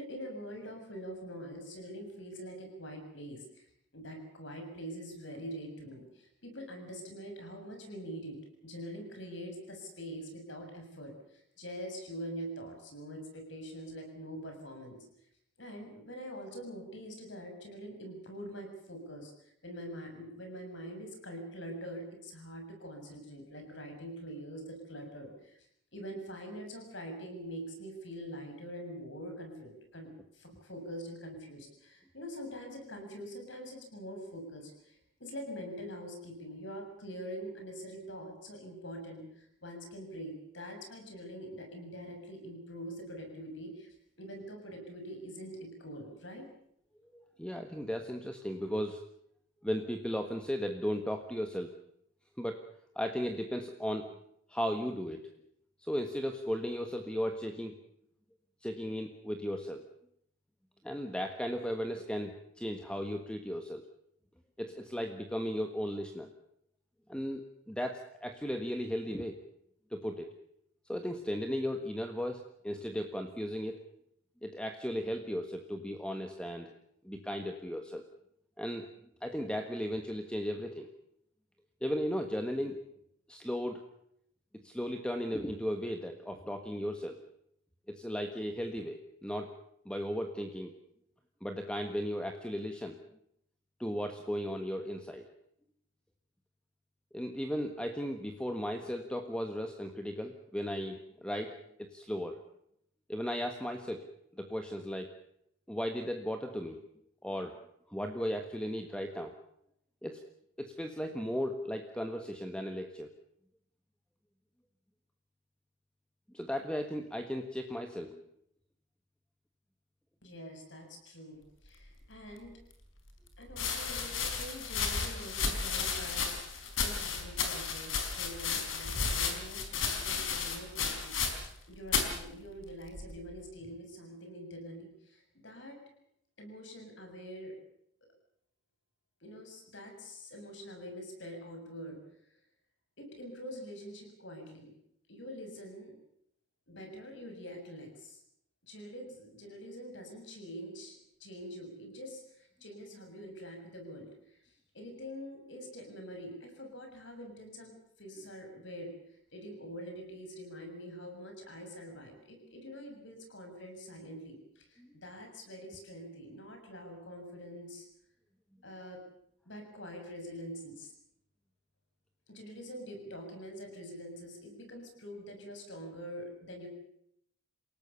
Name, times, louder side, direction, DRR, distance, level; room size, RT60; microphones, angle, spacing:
voice 1, 0.0-3.7 3.9-15.0 15.6-25.6 25.9-43.9 44.2-46.4 120.2-122.6 123.4-135.8 136.4-137.5 139.2-142.0 143.0-144.7 145.1-145.9 146.7-148.2 148.6-154.1 154.7-157.7 158.0-158.9 159.3-167.9 168.6-169.0 169.5-170.9 172.3-176.7, equal, 65° left, 4 dB, 7.1 m, -45 dB
voice 2, 47.1-49.0 49.6-51.7 52.4-52.6 52.9-54.1 54.5-55.2 55.8-57.8 58.6-59.8 60.8-63.8 64.6-66.3 67.1-69.4 69.9-70.3 70.8-73.8 74.4-76.7 77.0-78.0 78.6-78.8 79.2-80.9 81.8-82.8 83.3-83.8 84.6-87.2 87.9-89.5 89.8-90.7 91.4-93.0 93.8-95.2 97.1-102.4 103.1-104.1 104.4-105.1 105.7-106.8 107.2-107.6 107.9-109.3 110.0-110.2 110.6-113.1 116.3-118.2 164.8-164.9, equal, 5° left, 5 dB, 1.4 m, -36 dB
sound 1, 122.4-122.5 123.5-131.6 131.9-132.2 132.9-133.4, left 5 dB, 85° left, 4.5 m, -33 dB
29.0 x 18.0 x 6.9 m, 0.72 s
head